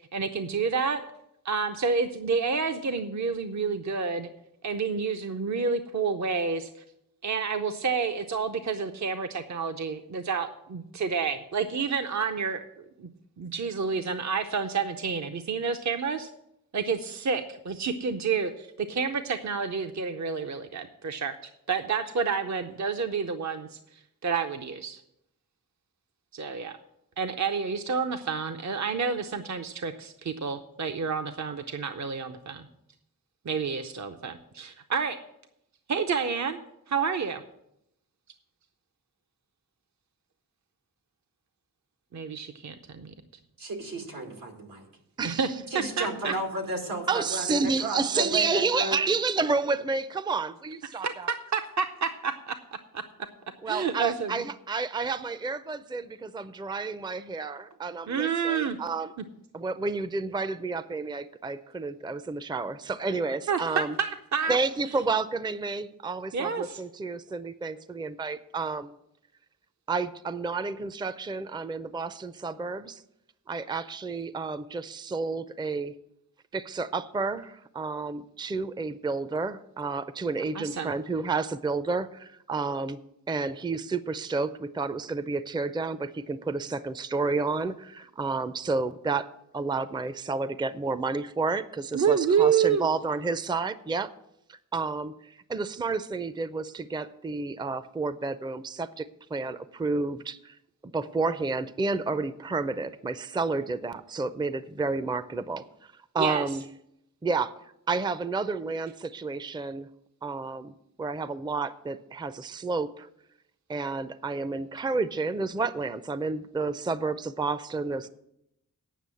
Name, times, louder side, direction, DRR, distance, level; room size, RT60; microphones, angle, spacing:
voice 1, 0.1-1.0 1.4-4.3 4.6-6.7 7.2-12.6 13.0-13.1 13.4-16.3 16.7-21.3 21.7-25.0 26.3-26.7 27.2-32.7 33.5-35.2 35.9-36.6 36.9-37.4 42.1-43.1 45.2-45.5 45.7-46.3 50.9-53.3 53.7-54.4 58.1-58.8 63.5-64.6 64.9-65.0 66.3-66.8 80.5-80.9 91.9-92.9 106.2-106.5, right 5 dB, 55° right, 7 dB, 0.7 m, -29 dB
voice 2, 43.6-44.9 45.7-49.0, right 1 dB, 90° right, 3 dB, 2.1 m, -33 dB
voice 3, 47.1-51.3 53.6-59.1 59.5-63.9 64.5-68.9 69.9-73.0 73.5-75.9 76.5-83.0 83.3-89.3 89.5-94.1 94.5-100.6 100.9-105.6 106.1-106.6 107.2-107.6 107.9-109.9 110.2-110.7 111.0-113.1 113.7-118.1, right 4 dB, 15° right, 14 dB, 0.4 m, -30 dB
9.3 x 6.2 x 8.3 m, 0.80 s
wide cardioid pair, 80°, 33 cm